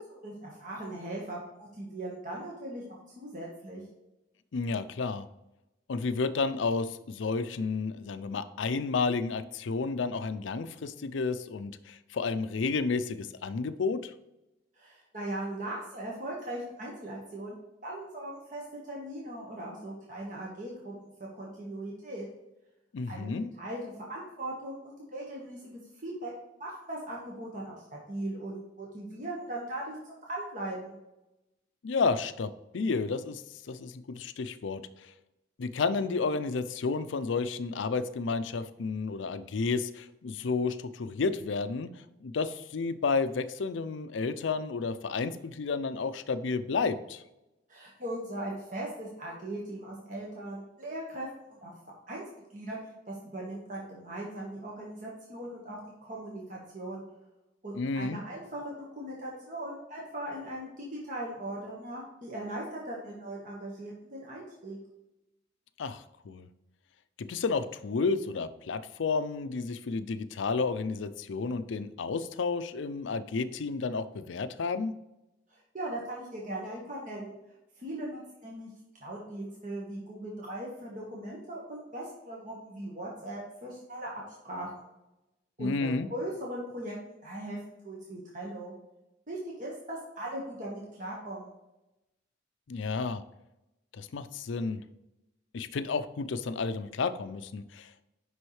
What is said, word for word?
Und erfahrene Helfer motivieren dann natürlich noch zusätzlich. Ja, klar. Und wie wird dann aus solchen, sagen wir mal, einmaligen Aktionen dann auch ein langfristiges und vor allem regelmäßiges Angebot? Naja, nach so erfolgreichen Einzelaktionen, dann sorgen feste Termine oder auch so kleine A G-Gruppen für Kontinuität. Eine Mhm. geteilte Verantwortung und regelmäßiges Feedback machen das Angebot dann auch stabil und motivieren dann dadurch zum Dranbleiben. Ja, stabil, das ist das ist ein gutes Stichwort. Wie kann denn die Organisation von solchen Arbeitsgemeinschaften oder A Gs so strukturiert werden, dass sie bei wechselndem Eltern oder Vereinsmitgliedern dann auch stabil bleibt? Nun, so ein festes A G-Team aus Eltern, Lehrkräften und auch Vereinsmitgliedern, das übernimmt dann gemeinsam die Organisation und auch die Kommunikation. Und eine Mhm. einfache Dokumentation, etwa in einem digitalen Ordner, die erleichtert dann den neuen Engagierten den Einstieg. Ach, cool. Gibt es denn auch Tools oder Plattformen, die sich für die digitale Organisation und den Austausch im A G-Team dann auch bewährt haben? Ja, da kann ich dir gerne ein paar nennen. Viele nutzen nämlich Cloud-Dienste wie Google Drive für Dokumente und Messenger-Gruppen wie WhatsApp für schnelle Absprachen. Und bei Mhm. größeren Projekten, da helfen Tools wie Trello. Wichtig ist, dass alle gut damit klarkommen. Ja, das macht Sinn. Ich finde auch gut, dass dann alle damit klarkommen müssen.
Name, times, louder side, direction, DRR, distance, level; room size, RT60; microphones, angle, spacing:
voice 1, 0.0-3.8 14.7-17.5 17.8-18.6 18.9-22.3 23.1-23.3 23.5-26.3 26.6-30.9 47.7-51.7 52.1-52.8 53.1-57.0 57.6-64.8 75.5-77.3 77.8-78.7 79.0-84.1 84.4-84.8 85.6-86.9 87.2-87.6 87.8-88.7 89.3-91.5, right 1 dB, 40° right, -3 dB, 1.2 m, -39 dB
voice 2, 4.5-5.3 5.9-14.1 22.9-23.5 31.8-35.1 35.6-41.9 42.2-47.2 57.8-58.2 65.8-66.5 67.3-74.9 85.6-86.1 92.7-93.2 93.9-94.8 95.5-98.0, left 4 dB, 75° left, 12 dB, 0.4 m, -31 dB
6.3 x 5.4 x 3.1 m, 0.94 s
head